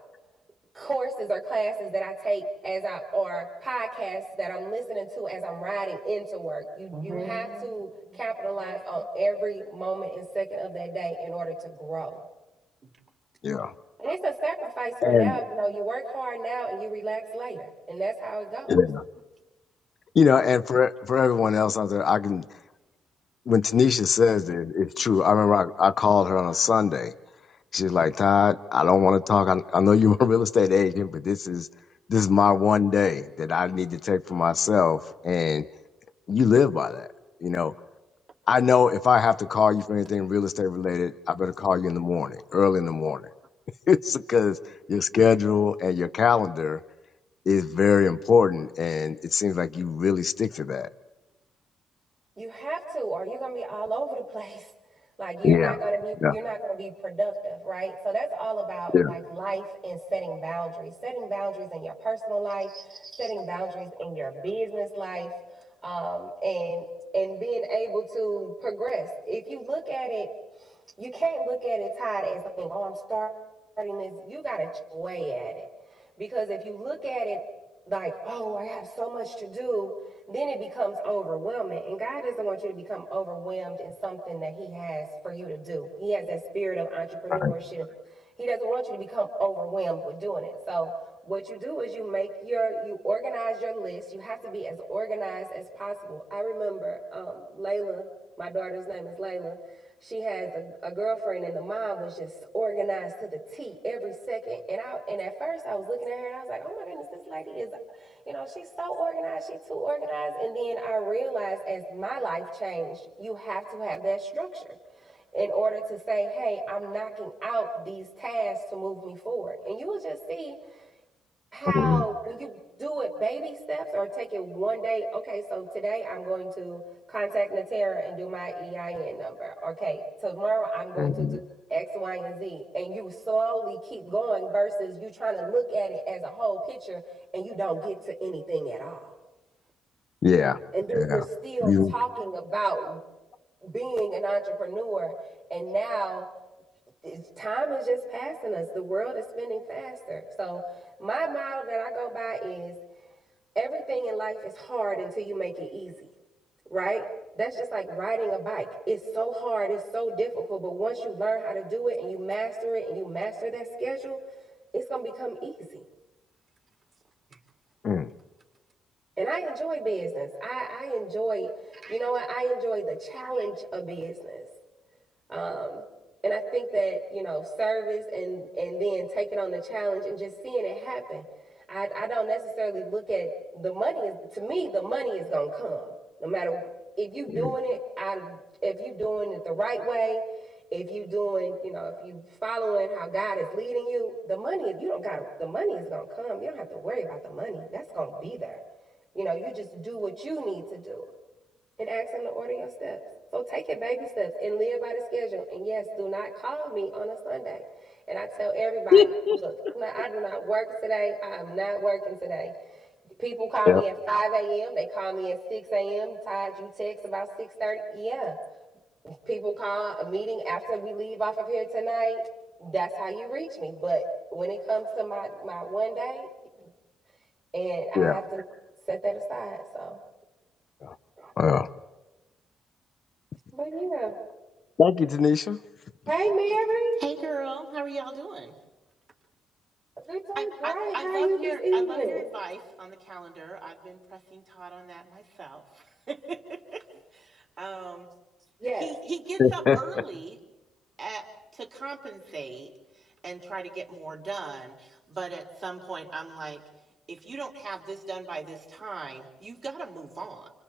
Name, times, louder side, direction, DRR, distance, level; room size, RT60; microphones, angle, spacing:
voice 1, 0.7-7.9 8.1-12.2 14.0-18.8 52.4-54.7 55.2-62.7 63.2-66.8 67.1-70.3 70.6-73.3 73.8-77.4 77.9-87.9 88.4-98.1 98.4-99.6 100.0-107.7 108.0-114.6 114.9-120.9 121.5-126.8 127.1-131.4 131.7-137.0 137.3-139.1 140.7-143.0 143.6-145.1 145.5-146.2 147.0-152.7 153.5-155.9 156.7-157.1 157.3-164.2 164.7-165.8 169.2-174.4 175.3-175.8 176.2-185.9 186.2-186.6 187.0-198.6 199.1-201.1 201.8-203.0 203.3-209.0 209.4-212.9 213.2-218.3 219.0-222.2 222.6-224.0 224.3-226.3 226.6-226.7 227.5-228.4 228.9-230.0 231.2-231.3 233.5-234.2 236.1-237.0 240.0-242.2 248.6-248.9, right 3 dB, 25° right, -3 dB, 3.2 m, -31 dB
voice 2, 6.9-7.7 8.1-8.2 24.2-24.3 62.7-63.3 167.3-167.4 171.8-172.0 237.0-238.5 240.3-246.9 247.1-248.1 248.8-250.4 251.0-251.3 251.5-256.6 257.1-260.5, right 4 dB, 40° right, 1 dB, 3.9 m, -38 dB
voice 3, 15.0-15.4 18.7-19.0 20.1-22.4 23.5-27.1 27.7-31.7 32.1-35.7 36.3-37.1 37.4-37.7 38.5-43.2 43.9-44.6 44.9-46.8 47.5-50.9 55.4-55.7 56.2-56.3 58.9-59.1 87.3-87.5 121.7-122.0 131.0-131.4 140.2-140.6 141.0-141.2 141.6-141.9 167.8-168.1 187.3-187.5 208.9-209.4 213.7-213.8 228.0-228.2 230.8-230.9 231.4-231.7 234.8-235.6 249.4-249.8, left 6 dB, 50° left, 15 dB, 0.7 m, -22 dB
30.0 x 27.0 x 4.4 m, 1.1 s
cardioid pair, 90°, 0 cm